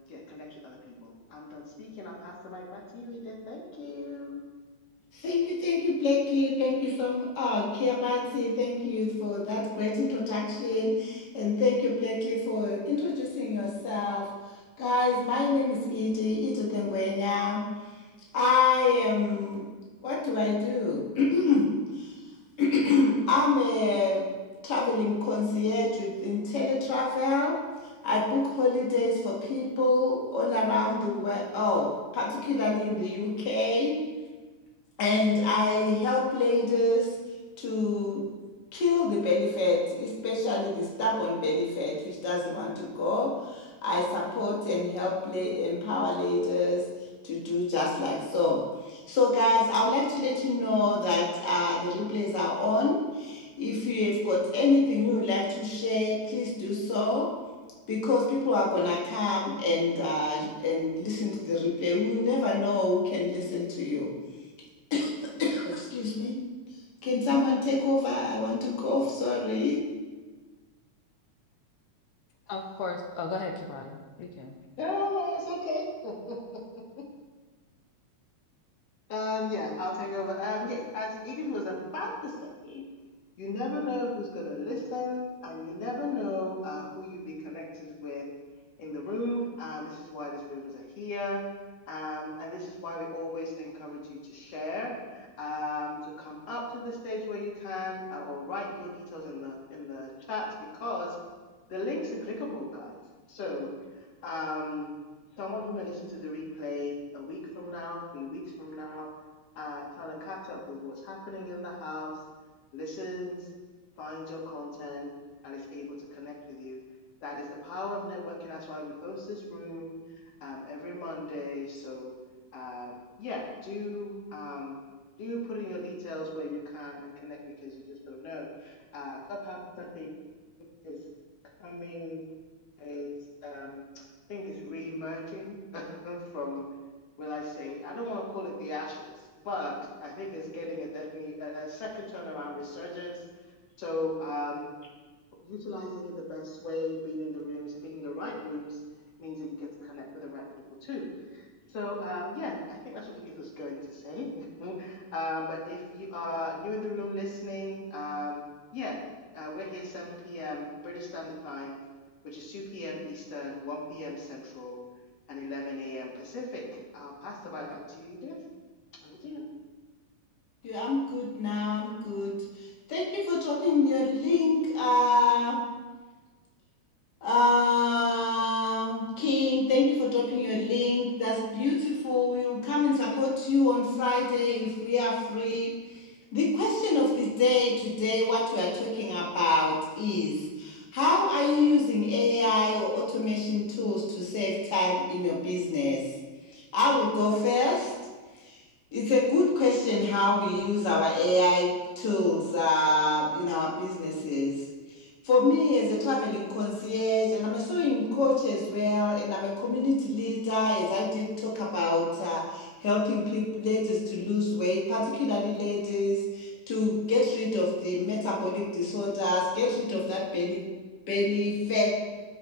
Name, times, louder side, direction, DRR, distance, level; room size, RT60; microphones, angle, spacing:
voice 1, 0.1-4.4 74.8-77.0 79.1-82.8 83.4-88.2 88.8-91.4 91.9-100.5 100.7-101.2 101.7-103.0 103.3-104.9 105.3-109.1 109.6-112.1 112.7-113.5 114.0-115.1 115.4-116.8 117.2-120.0 120.4-122.1 122.5-124.8 125.2-130.1 130.8-131.0 131.6-132.2 132.8-133.1 133.4-134.0 134.3-136.6 137.2-143.2 143.8-144.7 145.4-148.8 149.2-150.5 150.8-158.4 158.7-159.0 159.3-161.7 162.2-164.8 165.3-168.4 169.0-169.5, left 2 dB, 65° left, -2 dB, 2.2 m, -37 dB
voice 2, 5.1-14.3 14.8-17.6 18.3-19.6 20.0-21.7 22.0-22.1 22.6-24.3 24.6-27.6 28.0-34.0 35.0-37.1 37.6-38.2 38.7-46.8 47.2-48.6 48.9-57.3 57.9-64.1 64.9-65.1 65.4-66.4 67.0-69.8 170.6-172.4 172.9-175.6 177.2-185.7 186.3-196.1 196.7-197.9 198.9-204.6 205.2-220.6 221.1-221.9, left 3 dB, 45° left, -3 dB, 1.7 m, -26 dB
voice 3, 72.5-74.6, left 4 dB, 85° left, 3 dB, 1.3 m, -35 dB
13.5 x 4.9 x 3.1 m, 1.3 s
omnidirectional pair, 3.3 m